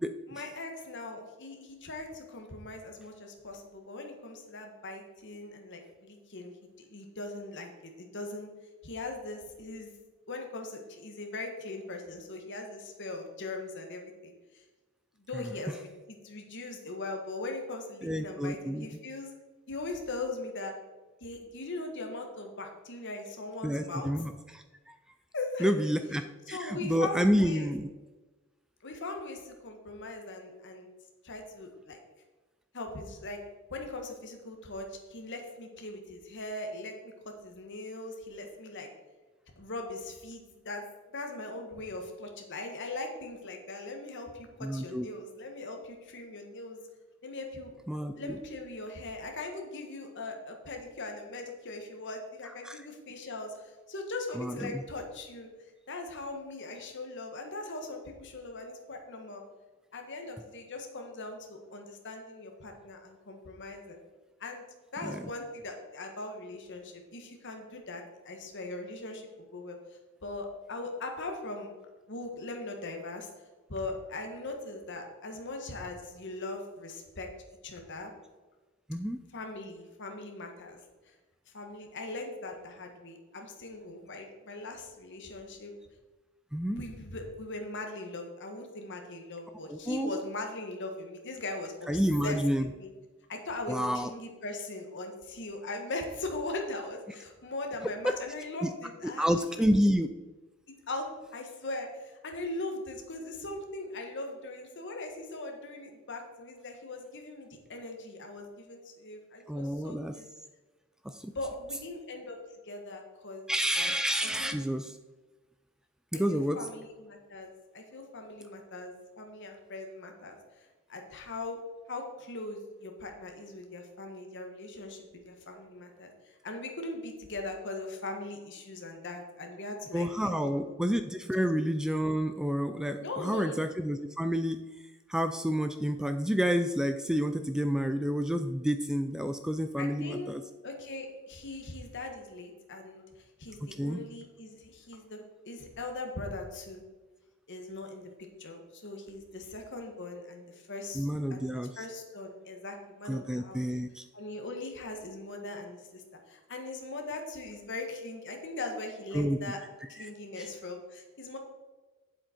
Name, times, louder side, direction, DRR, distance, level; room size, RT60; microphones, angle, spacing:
voice 1, 0.3-8.5 8.8-9.9 10.3-14.6 15.3-19.3 19.7-20.7 21.2-24.1 25.3-25.9 26.5-27.7 28.8-30.9 31.2-32.0 32.7-33.4 33.7-38.9 39.6-40.8 41.1-46.8 47.2-47.7 48.1-55.5 55.9-59.4 59.9-64.0 64.4-64.6 64.9-69.8 70.2-71.8 72.1-73.3 73.7-77.3 77.6-78.1 79.3-80.8 81.5-85.7 86.7-92.9 93.3-99.7 100.9-110.2 111.3-113.5 113.7-113.9 114.2-114.6 116.1-121.6 121.9-130.7 131.4-131.5 133.0-133.7 139.8-140.3 140.6-143.0 143.4-146.8 147.5-148.1 148.4-153.6 154.1-159.6 159.9-161.4, left 2 dB, 55° left, 3 dB, 1.6 m, -40 dB
voice 2, 18.0-18.9 23.6-25.0 25.6-26.2 26.5-27.9 44.6-45.1 47.9-48.4 52.6-52.8 54.4-54.8 65.0-65.2 78.9-79.2 86.5-86.8 89.7-90.1 91.9-92.7 93.7-94.1 98.0-98.2 98.6-98.7 99.2-100.1 109.5-110.2 111.0-111.3 113.5-114.9 116.1-116.6 129.9-134.6 135.1-140.4 143.6-144.1 150.9-151.8 153.1-154.0 159.1-159.4 160.0-160.1 160.4-160.5, equal, 5° right, 8 dB, 0.3 m, -29 dB
9.5 x 7.6 x 4.4 m, 1.2 s
head